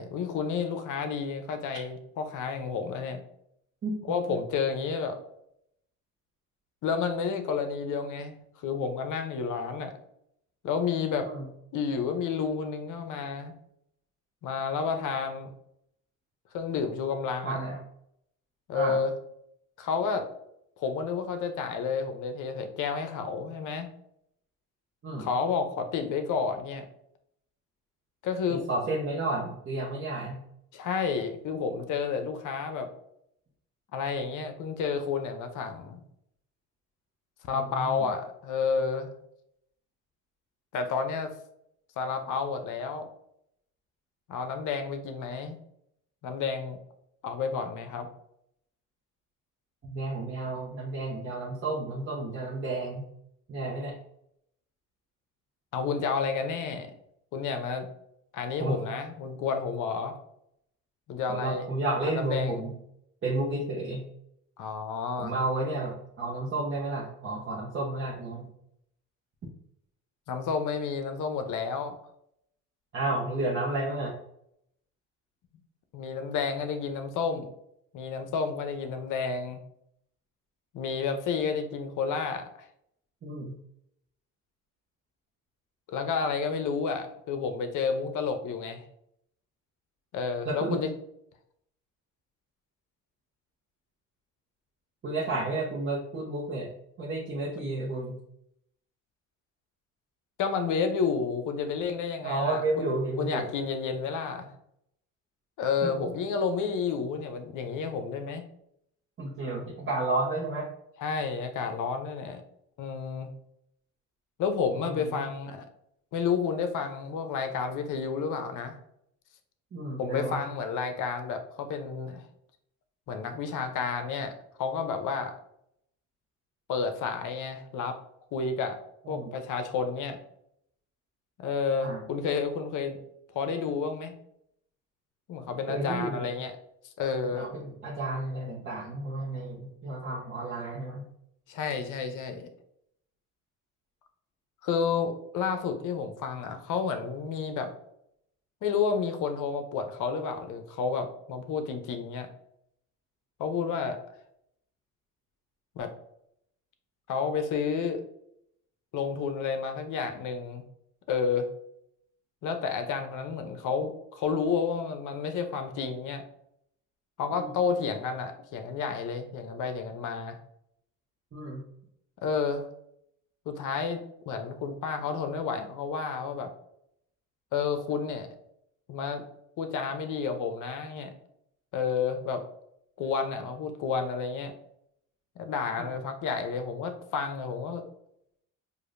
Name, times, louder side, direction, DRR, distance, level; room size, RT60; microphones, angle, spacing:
voice 1, 0.0-3.3 4.1-5.2 6.8-10.0 10.6-11.3 11.7-13.5 14.4-15.5 16.5-17.6 18.7-19.1 19.8-20.3 20.8-23.9 25.2-26.8 28.2-28.6 30.7-32.9 33.9-36.0 37.4-39.1 40.7-41.3 42.0-43.1 44.3-45.6 46.2-46.8 47.2-48.1 55.7-56.9 57.3-57.9 58.3-60.2 61.1-61.7 62.1-62.6 64.6-65.3 70.3-72.0 75.9-77.5 77.9-79.6 80.7-82.7 85.9-88.8 90.1-90.9 100.4-102.9 103.2-104.5 105.6-108.4 111.0-112.4 112.8-113.3 114.4-115.7 116.1-118.8 120.0-122.2 123.1-124.3 124.6-125.3 126.7-128.0 128.3-128.8 129.1-130.2 131.4-133.0 133.3-134.1 135.3-136.5 137.0-137.5 141.5-142.5 144.6-147.7 148.6-152.3 153.4-154.0 155.8-155.9 157.1-158.0 158.9-160.6 161.1-161.5 162.4-166.2 167.2-170.4 172.2-172.7 173.5-176.5 177.5-178.3 178.9-179.2 179.6-181.1 181.7-182.4 183.0-184.5 185.4-187.8, left 5 dB, 55° left, 8 dB, 0.7 m, -30 dB
voice 2, 3.8-4.4 11.2-11.5 17.4-17.8 18.7-19.0 25.0-25.3 28.5-30.4 37.5-38.1 49.8-53.0 53.5-53.9 58.6-58.8 61.3-62.7 63.2-64.1 65.2-68.5 72.9-74.2 83.2-83.5 90.4-90.8 95.0-96.7 97.0-98.2 102.2-103.5 105.8-105.9 109.2-110.7 114.9-115.3 119.7-120.4 129.0-129.3 131.8-132.0 135.7-136.2 137.3-141.0 167.3-167.5 171.3-171.6 185.8-185.9, right 2 dB, 35° right, -5 dB, 1.0 m, -32 dB
4.8 x 2.6 x 2.5 m, 0.74 s
supercardioid pair, 90°, 36 cm